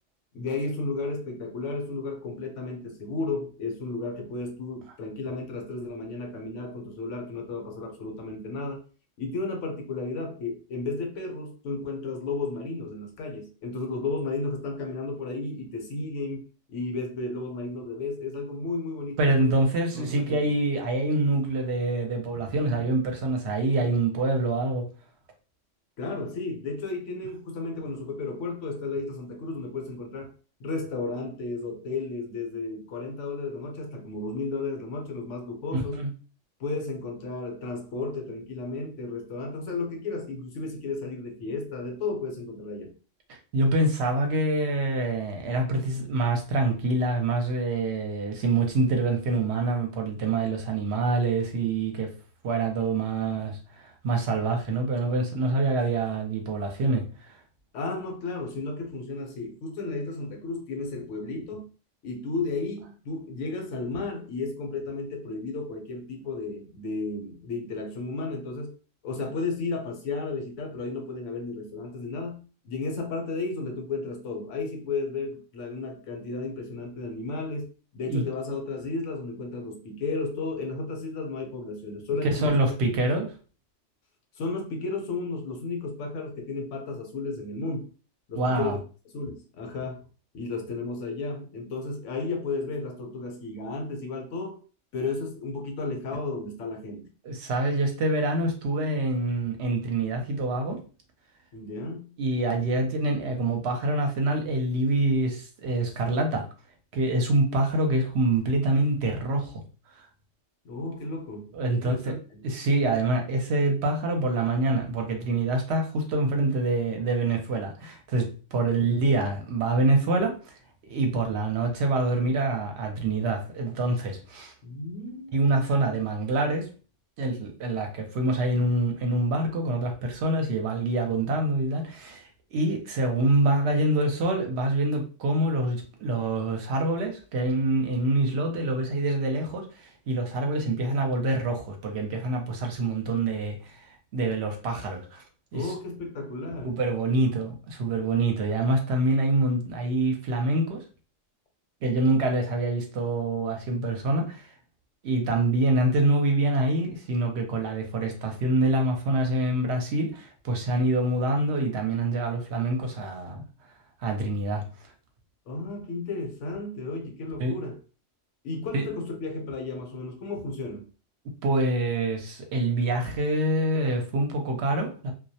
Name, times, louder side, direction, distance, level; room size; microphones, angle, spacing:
voice 1, 0.3-8.8 9.2-19.6 19.9-20.4 26.0-30.3 30.6-36.0 36.6-42.9 57.7-61.7 62.0-68.7 69.0-82.6 84.4-87.9 88.3-88.8 89.1-90.0 90.3-94.6 94.9-97.1 101.5-102.1 110.6-112.4 118.6-118.9 124.6-125.3 145.5-146.7 165.5-167.8 168.4-170.9, left 3 dB, 80° left, 1.0 m, -33 dB
voice 2, 19.2-24.9 35.7-36.1 43.5-52.1 52.4-57.4 78.1-78.3 82.3-83.3 88.4-88.8 97.2-100.8 102.2-106.5 106.9-109.6 110.0-110.1 111.5-112.2 112.4-120.4 120.8-124.5 125.3-126.7 127.2-132.2 132.5-143.9 144.1-145.2 145.5-145.7 146.6-150.8 151.8-154.5 155.0-163.4 164.0-164.7 167.4-167.6 168.7-168.8 171.4-175.1, right 2 dB, 65° right, 0.8 m, -26 dB
2.2 x 2.0 x 2.6 m
omnidirectional pair, 1.3 m